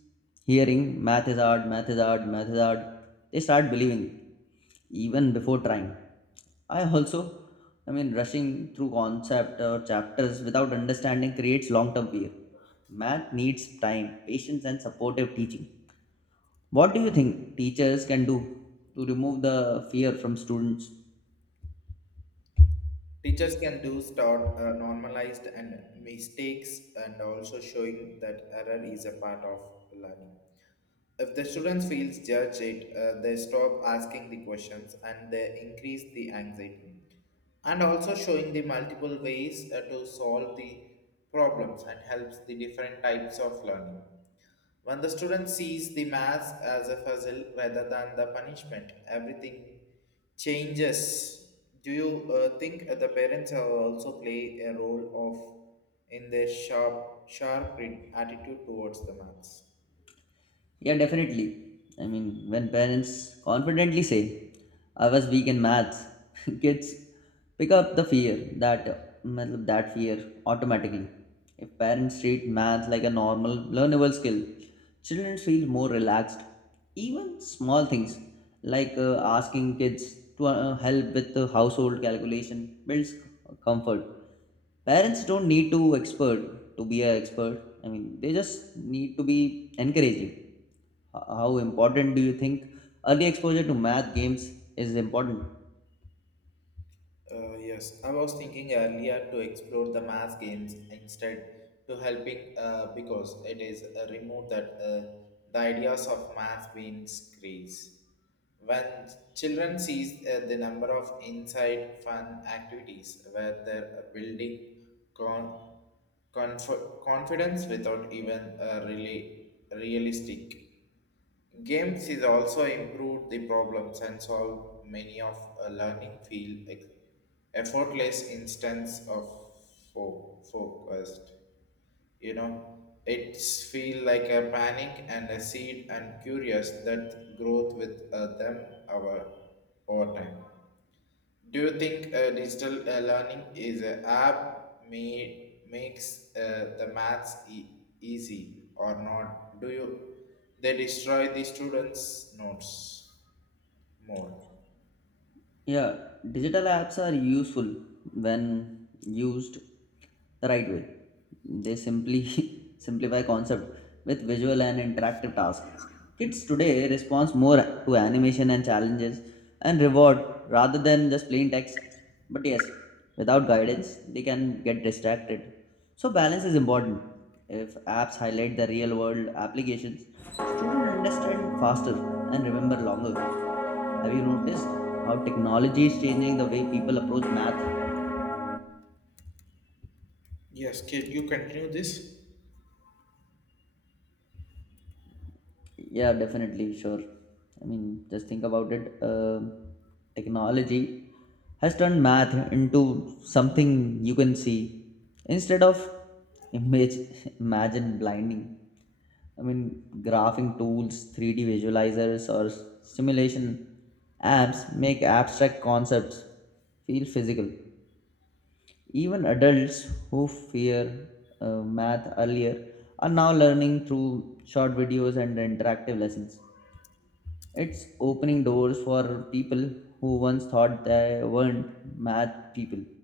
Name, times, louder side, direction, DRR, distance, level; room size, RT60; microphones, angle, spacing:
voice 1, 0.5-2.9 3.3-4.1 4.9-5.9 6.7-7.3 7.9-12.3 12.9-15.6 16.7-18.5 19.0-20.9 22.6-22.7 60.8-61.6 62.0-64.3 65.0-66.0 66.3-66.9 67.6-71.1 71.6-74.5 75.0-76.3 77.0-78.2 78.6-80.1 80.4-83.1 83.7-84.0 84.9-86.5 86.8-90.3 91.1-92.6 93.0-94.5 94.8-95.4 155.7-157.8 158.1-158.7 159.1-159.5 160.4-160.9 161.4-162.5 162.8-163.7 164.1-165.6 166.2-169.2 169.6-171.8 172.3-172.6 173.2-175.4 176.0-177.0 177.5-180.0 180.6-182.0 182.3-183.2 184.0-184.6 185.0-187.6 195.9-197.1 197.6-199.5 200.2-200.9 201.6-204.7 205.3-205.9 206.5-208.5 209.4-212.6 212.9-213.6 214.2-216.2 216.9-217.6 218.9-221.1 221.4-222.6 223.0-226.3 227.5-229.7 230.0-232.9, left 2 dB, 30° left, 10 dB, 0.7 m, -25 dB
voice 2, 23.2-29.6 29.9-30.3 31.2-37.0 37.6-40.8 41.3-44.0 44.8-49.8 50.4-51.4 51.8-55.5 56.1-59.6 97.3-101.5 101.9-105.1 105.5-107.9 108.6-114.6 115.2-115.6 116.3-119.3 119.7-120.4 121.5-126.8 127.5-129.3 129.9-130.2 130.5-131.2 132.2-132.7 133.1-139.3 139.9-140.5 141.5-145.4 145.6-147.7 148.0-150.1 150.6-153.0 154.0-154.4 162.9-163.0 165.8-165.9 190.5-192.1 206.3-206.6 226.5-226.8, left 2 dB, 65° left, 7 dB, 2.5 m, -31 dB
sound 1, 180.2-188.6, equal, 10° left, 1.4 m, -31 dB
24.0 x 17.0 x 9.0 m, 0.97 s
head